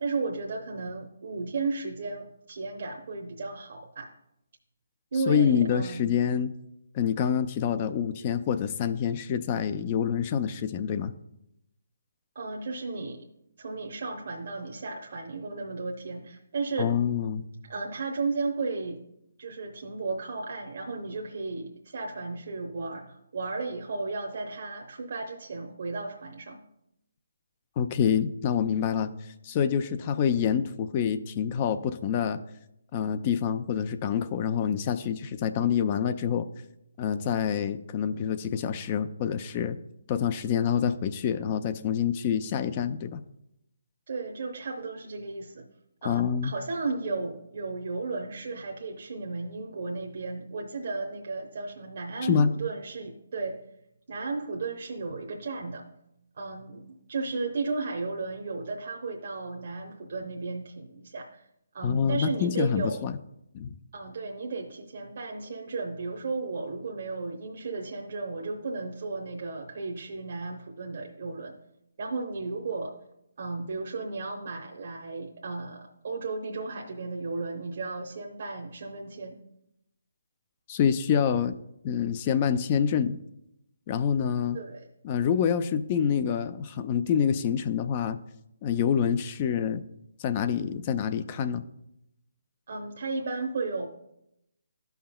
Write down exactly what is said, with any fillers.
但是我觉得可能五天时间体验感会比较好吧。因所以你的为嗯，时间，呃，你刚刚提到的五天或者三天是在游轮上的时间，对吗？呃，就是你从你上船到你下船，一共那么多天，但是，哦，呃，它中间会就是停泊靠岸，然后你就可以下船去玩儿，玩儿了以后要在它出发之前回到船上。OK，那我明白了。所以就是它会沿途会停靠不同的呃地方或者是港口，然后你下去就是在当地玩了之后，呃，在可能比如说几个小时或者是多长时间，然后再回去，然后再重新去下一站，对吧？对，就差不多是这个意思。呃，好嗯，像有有游轮是还可以去你们英国那边，我记得那个叫什么南安普是吗？顿是，对，南安普顿是有一个站的。嗯，就是地中海游轮有的它会到南安普顿那边停一下。嗯，哦，但是你那听起来得有，很不错啊。嗯，对，你得提前办签证。比如说我如果没有英区的签证，我就不能坐那个可以去南安普顿的游轮。然后你如果嗯，比如说你要买来呃欧洲地中海这边的游轮，你就要先办申根签。所以需要嗯先办签证，然后呢，对，呃，如果要是订那个航订那个行程的话，呃，游轮是在哪里在哪里看呢？嗯，它一般会有。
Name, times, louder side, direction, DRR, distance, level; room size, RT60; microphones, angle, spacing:
voice 1, 0.0-4.1 5.1-6.0 12.3-13.3 13.6-17.0 17.6-19.0 19.4-26.6 44.1-45.6 46.0-53.6 54.1-55.8 56.4-61.4 61.7-63.0 63.9-71.5 72.0-72.9 73.4-79.4 84.5-84.9 92.7-93.9, right 3 dB, 55° right, 1 dB, 0.8 m, -34 dB
voice 2, 5.3-6.5 6.9-11.1 16.8-17.4 27.8-32.4 32.9-36.5 37.0-39.8 40.1-43.2 46.0-46.5 52.2-52.5 61.8-63.2 63.5-63.7 80.7-81.6 81.8-83.2 83.9-84.6 85.0-88.2 88.6-89.8 90.2-91.6, left 8 dB, 30° left, 11 dB, 0.4 m, -27 dB
13.0 x 5.7 x 2.2 m, 0.80 s
hypercardioid pair, 155°, 0 cm